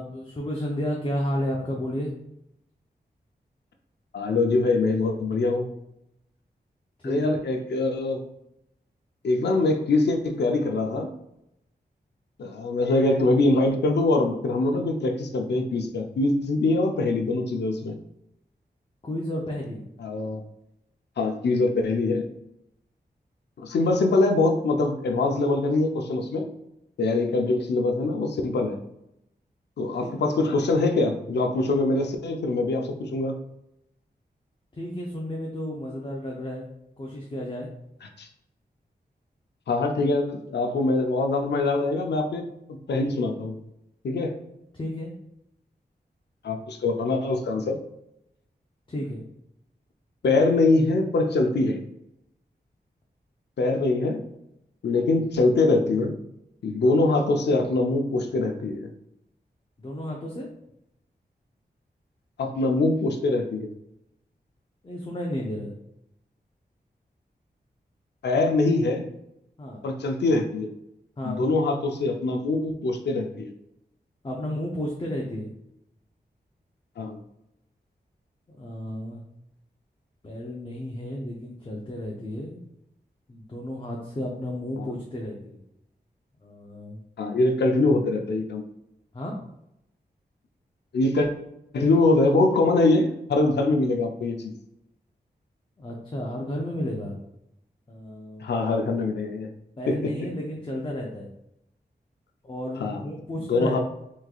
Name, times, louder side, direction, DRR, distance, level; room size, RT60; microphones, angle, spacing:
voice 1, 0.0-2.1 7.0-7.2 19.0-19.8 23.8-23.9 30.0-30.3 34.7-36.7 37.0-37.7 44.7-45.1 48.9-49.3 59.8-60.5 64.8-65.8 69.6-69.8 71.2-71.5 74.2-75.5 78.6-79.2 80.2-82.7 83.3-85.6 86.4-87.0 89.1-89.3 95.8-97.2 97.9-98.5 99.8-101.3 102.4-103.8, left 1 dB, 30° left, -2 dB, 0.6 m, -32 dB
voice 2, 4.1-5.7 7.0-8.2 9.2-11.1 12.4-17.9 20.0-20.4 21.2-22.3 23.6-26.5 27.0-28.8 29.8-33.3 38.2-38.3 39.7-42.4 42.9-43.5 44.0-44.4 46.4-47.8 50.2-51.8 53.6-54.2 54.8-56.2 56.6-58.9 62.4-63.7 68.2-69.0 69.8-70.7 71.2-73.5 77.0-77.2 84.8-84.9 87.2-88.6 90.9-91.3 91.7-94.5 98.4-99.5 99.9-100.1 102.8-103.0 103.5-103.8, left 2 dB, 80° left, 4 dB, 0.5 m, -23 dB
3.6 x 3.2 x 2.4 m, 0.82 s
wide cardioid pair, 70°, 17 cm